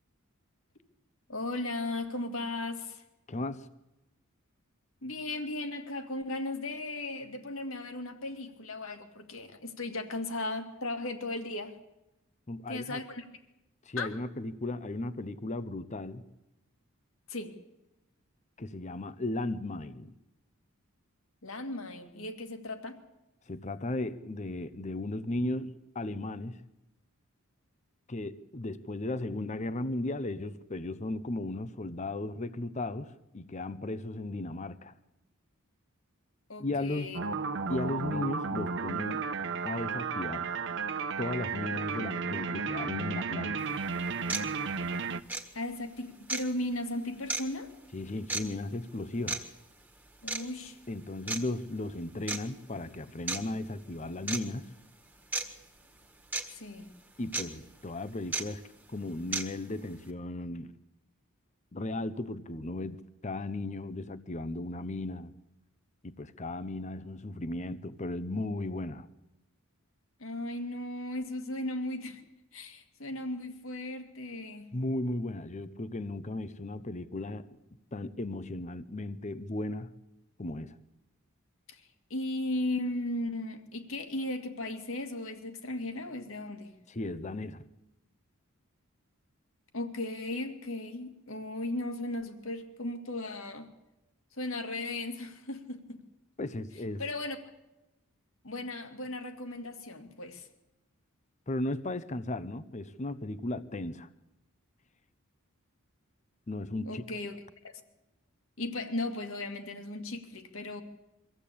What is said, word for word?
Hola, ¿cómo vas? ¿Qué más? Bien, bien, acá con ganas de, de ponerme a ver una película o algo porque estoy ya cansada, trabajé todo el día. Hay ¿Tienes una, alguna? sí, hay una Ah, película, hay una película brutal sí, que se llama Landmine. Landmine. ¿Y de qué se trata? Se trata de, de, de unos niños alemanes que después de la Segunda Guerra Mundial, ellos, ellos son como unos soldados reclutados y quedan presos en Dinamarca. Y Ok, a los, y a los niños los ponen a desactivar todas las minas de la, de- de que hay en la playa. a desactivar. ¿Pero minas antipersona? Sí, sí, sí, minas explosivas. Ush, Entonces los, los entrenan para que aprendan a desactivar las minas sí. y pues toda la película es como un nivel de tensión re alto porque uno ve cada niño desactivando una mina y pues cada mina es un sufrimiento, pero es muy buena. Ay, no, eso suena muy, suena muy fuerte. Muy, muy buena. Yo creo que nunca me he visto una película tan emocionalmente buena como esa. ¿Y, mm, ¿y qué? ¿Y de qué país es? ¿O es extranjera o es de dónde? Sí, es danesa. Ok, ok. Uy, no, suena súper como toda. Suena re densa. Pues es, es, Pero bueno, buena, buena recomendación, pues. pero no es para descansar, ¿no? Es una película tensa, no es un Ok, chick. ok. Y pues, no, pues obviamente no es un chick flick, pero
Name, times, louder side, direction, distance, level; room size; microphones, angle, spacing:
voice 1, 1.3-3.0 5.0-11.8 12.7-13.2 14.0-14.1 17.3-17.5 21.4-23.0 36.5-37.2 45.5-47.7 50.2-50.8 56.5-56.9 70.2-72.2 72.5-74.7 81.7-81.8 82.1-86.7 89.7-93.7 94.3-96.0 97.0-97.4 98.4-100.5 106.9-107.4 107.6-107.7 108.6-110.8, left 2 dB, 65° left, 2.3 m, -36 dB
voice 2, 3.3-3.7 12.5-13.0 13.8-16.2 18.6-20.2 23.5-26.6 28.1-35.0 36.6-37.1 37.7-39.2 39.6-40.5 41.2-43.7 47.9-49.5 50.9-54.7 57.2-58.6 58.9-60.7 61.7-65.3 66.0-69.1 74.7-77.5 77.9-79.9 80.4-80.8 86.9-87.7 96.4-97.0 101.5-104.1 106.5-107.0, left 2 dB, 35° left, 0.7 m, -36 dB
sound 1, 37.1-45.2, right 5 dB, 55° right, 0.8 m, -33 dB
sound 2, 43.6-43.7 44.3-44.5 45.3-45.4 46.3-46.5 47.3-47.4 48.3-48.4 49.3-49.4 50.3-50.5 51.3-51.4 52.3-52.4 53.3-53.4 54.3-54.4 55.3-55.5 56.3-56.4 57.3-57.4 58.3-58.4 59.3-59.4, right 3 dB, 10° right, 1.7 m, -32 dB
24.0 x 15.0 x 8.6 m
head